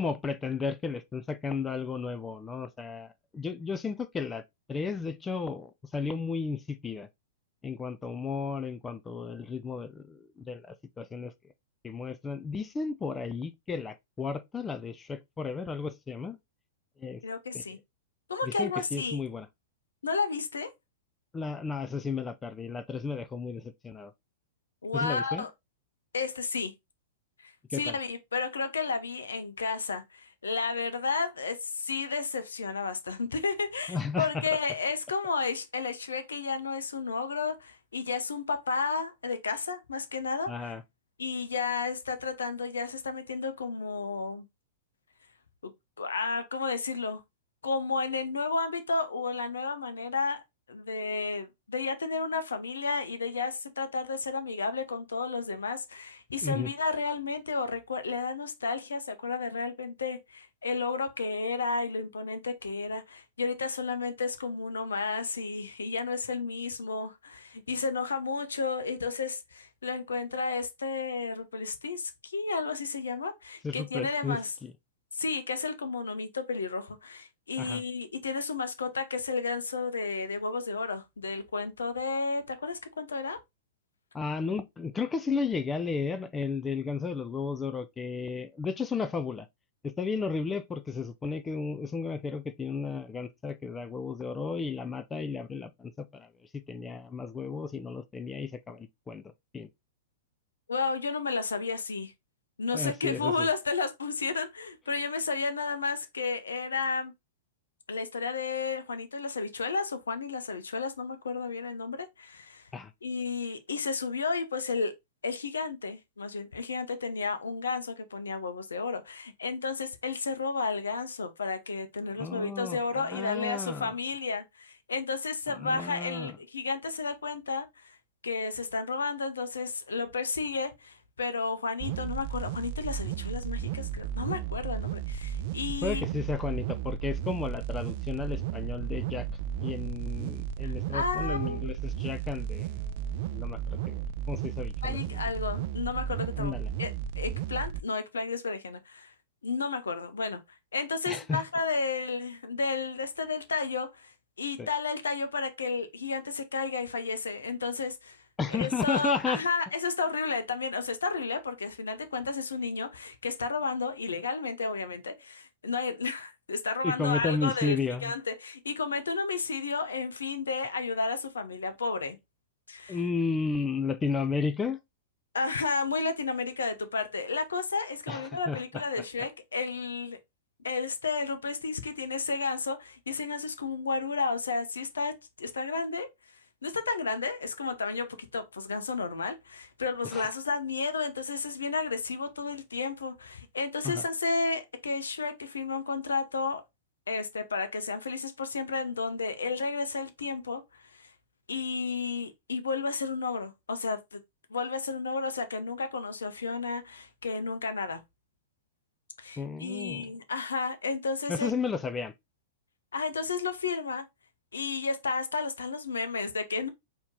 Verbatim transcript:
como pretender que le estén sacando algo nuevo, ¿no? O sea, yo, yo siento que la tres de hecho, salió muy insípida en cuanto a humor, en cuanto al ritmo del- de las situaciones que, que muestran. Dicen por ahí que la cuarta, la de Shrek Forever, algo así se llama, Creo que sí. este, ¿Cómo que dicen algo que sí es muy así? buena. ¿No la viste? La, no, esa sí me la perdí. La tres me dejó muy decepcionado. ¿Tú sí la viste? Wow. Este sí. ¿Qué Sí la tal? vi, pero creo que la vi en casa. La verdad, eh, sí decepciona bastante, porque es como el, el Shrek que ya no es un ogro y ya es un papá de casa, más que nada, Ajá. y ya está tratando, ya se está metiendo como, ah, ¿cómo decirlo? Como en el nuevo ámbito o en la nueva manera de, de ya tener una familia y de ya se tratar de ser amigable con todos los demás y se Ujú. olvida realmente o recue- le da nostalgia, se acuerda de realmente el logro que era y lo imponente que era y ahorita solamente es como uno más y, y ya no es el mismo y se enoja mucho, entonces lo encuentra este Rupelstinsky, algo así se llama, Sí, que tiene demás. Ruplestinsky. Sí, que es el como monomito pelirrojo. Ajá. Y, y tiene su mascota que es el ganso de, de huevos de oro, del cuento de... ¿Te acuerdas qué cuento era? Ah, no, creo que sí lo llegué a leer, el del ganso de los huevos de oro, que de hecho es una fábula. Está bien horrible porque se supone que un- es un granjero que tiene una gansa que da huevos de oro y la mata y le abre la panza para ver si tenía más huevos y no los tenía y se acaba el cuento. Fin. Wow, yo no me la sabía así. No sé Así qué es así. fórmulas te las pusieron, pero yo me sabía nada más que era la historia de Juanito y las habichuelas, o Juan y las habichuelas, no me acuerdo bien el nombre. Ajá. Y, y se subió y pues el, el gigante, más bien, el gigante tenía un ganso que ponía huevos de oro. Entonces él se roba al ganso para que tener los huevitos de Oh, oro y darle a su ah, familia. Entonces se baja, el ah. gigante se da cuenta que se están robando, entonces lo persigue, pero Juanito, no me acuerdo, Juanito y las habichuelas mágicas, creo, no me acuerdo el nombre. Puede que Y, sí sea Juanito, porque es como la traducción al español de Jack. Y en el Estados, bueno, en ah, inglés es Jack and the... No me acuerdo qué, cómo se dice habichuelas. Magic algo, no me acuerdo qué tal. Ándale. Eh, Eggplant, no, eggplant es berenjena. No me acuerdo. Bueno, entonces baja del, del, este del tallo y Sí. tala el tallo para que el gigante se caiga y fallece. Entonces, eso, ajá, eso está horrible también. O sea, está horrible porque al final de cuentas es un niño que está robando ilegalmente, obviamente. No hay- está Y robando comete algo del homicidio. gigante y comete un homicidio en fin de ayudar a su familia pobre. Mm, Latinoamérica. Ajá, muy Latinoamérica de tu parte. La cosa es que volviendo a la película de Shrek, el, el este Rumpelstiltskin tiene ese ganso y ese ganso es como un guarura, o sea, sí está, está grande, no está tan grande, es como tamaño un poquito, pues ganso normal, pero los lazos dan miedo, entonces es bien agresivo todo el tiempo. Entonces Ajá. hace que Shrek firme un contrato, este, para que sean felices por siempre, en donde él regresa el tiempo y, y vuelve a ser un ogro. O sea, t- vuelve a ser un ogro, o sea, que nunca conoció a Fiona, que nunca nada. Mm, Y, ajá, entonces Eso sí él, me lo sabía. ah, entonces lo firma y ya está, hasta están los memes de que, ¿no?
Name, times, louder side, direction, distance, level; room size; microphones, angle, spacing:
voice 1, 0.0-7.1 7.6-11.3 11.8-16.4 17.0-17.2 17.5-17.6 18.4-19.5 21.3-24.1 24.9-25.5 27.7-28.0 33.9-34.4 40.5-40.8 56.4-56.7 73.6-74.7 77.6-77.8 84.1-89.5 89.8-99.2 99.5-99.7 102.7-103.5 112.7-112.9 122.2-123.9 125.5-126.4 135.8-139.3 139.6-143.0 143.3-143.6 143.9-145.2 146.4-146.7 151.1-151.4 154.6-154.7 158.4-159.4 166.8-168.1 172.9-174.8 178.1-178.8 190.1-190.3 193.8-194.0 209.4-210.1 211.3-212.1, left 5 dB, 15° left, 0.5 m, -34 dB
voice 2, 17.2-17.8 18.3-19.2 20.0-20.7 24.8-25.5 26.1-26.7 27.4-40.7 41.2-44.4 45.6-45.7 46.0-47.2 47.6-50.4 50.7-74.5 75.1-83.4 100.7-102.1 102.6-107.1 107.9-112.6 113.0-114.9 115.2-128.0 128.2-136.0 140.6-141.8 144.8-146.5 146.8-146.9 147.2-149.1 149.4-150.4 150.7-154.1 154.4-158.2 158.5-172.2 172.7-173.0 175.3-180.2 180.6-186.1 186.6-196.6 197.1-200.6 201.0-201.1 201.5-204.2 204.5-208.0 209.2-211.5 212.9-214.0 214.5-216.7, left 4 dB, 85° left, 0.7 m, -32 dB
sound 1, 131.8-147.8, right 9 dB, 55° right, 0.5 m, -34 dB
4.4 x 2.9 x 3.7 m
hypercardioid pair, 110°, 0 cm